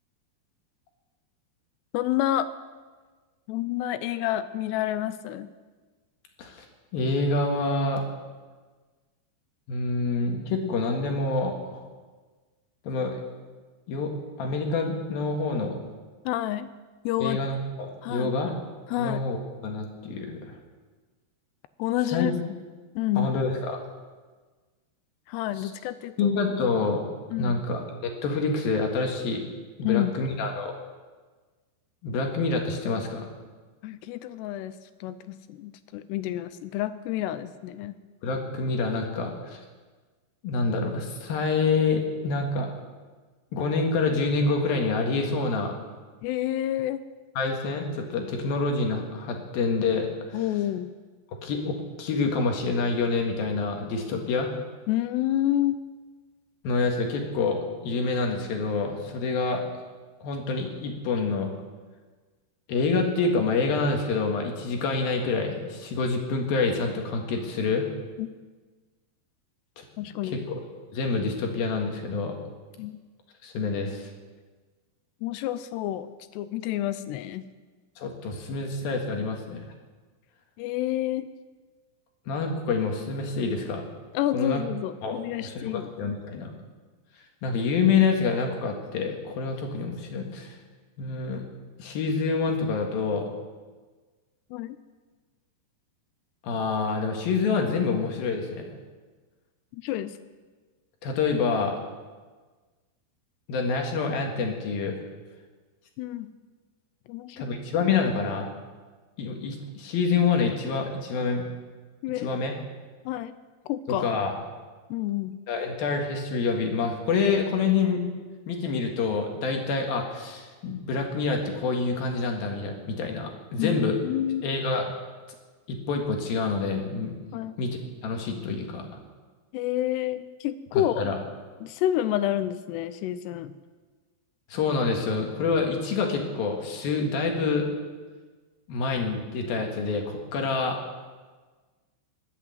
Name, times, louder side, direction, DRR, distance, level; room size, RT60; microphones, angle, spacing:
voice 1, 1.9-2.5 3.5-5.5 16.3-16.7 17.0-17.4 18.0-18.3 18.9-19.2 21.8-22.6 23.0-23.3 25.3-26.1 27.3-27.6 29.8-30.2 33.8-34.8 35.0-37.9 46.2-47.0 50.3-50.9 54.9-55.8 68.2-68.3 70.0-70.4 72.8-73.0 75.2-76.1 76.3-77.5 80.6-81.3 84.1-85.9 94.5-94.8 99.7-100.1 106.0-106.3 107.1-107.5 112.0-112.3 113.1-113.3 113.7-114.0 114.9-115.3 123.6-123.8 124.0-124.5 127.3-127.5 129.5-131.1 131.6-133.5, left 13 dB, 80° left, 13 dB, 2.6 m, -28 dB
voice 2, 6.9-8.0 9.7-11.8 12.8-13.2 13.9-14.1 14.4-15.8 17.2-18.5 19.0-20.6 22.1-22.3 23.2-23.8 25.6-25.7 26.2-27.0 27.4-29.4 29.8-30.7 32.0-33.3 38.2-39.6 40.4-42.7 43.5-45.7 47.4-50.4 51.4-54.5 56.6-59.6 60.2-61.5 62.7-67.9 69.8-69.9 70.2-70.6 70.9-72.4 73.4-74.1 78.0-79.7 82.3-83.9 84.3-84.6 85.0-86.5 87.4-90.6 91.0-91.4 91.8-93.3 96.4-98.7 101.0-101.8 103.5-105.0 107.4-108.5 109.2-111.4 112.2-112.5 114.0-114.3 115.5-118.0 118.5-124.0 124.4-124.9 125.7-127.2 127.6-128.9 130.7-131.2 134.5-137.7 138.7-140.8, left 4 dB, 65° left, 2 dB, 3.2 m, -27 dB
21.0 x 8.5 x 8.1 m, 1.4 s
omnidirectional pair, 5.1 m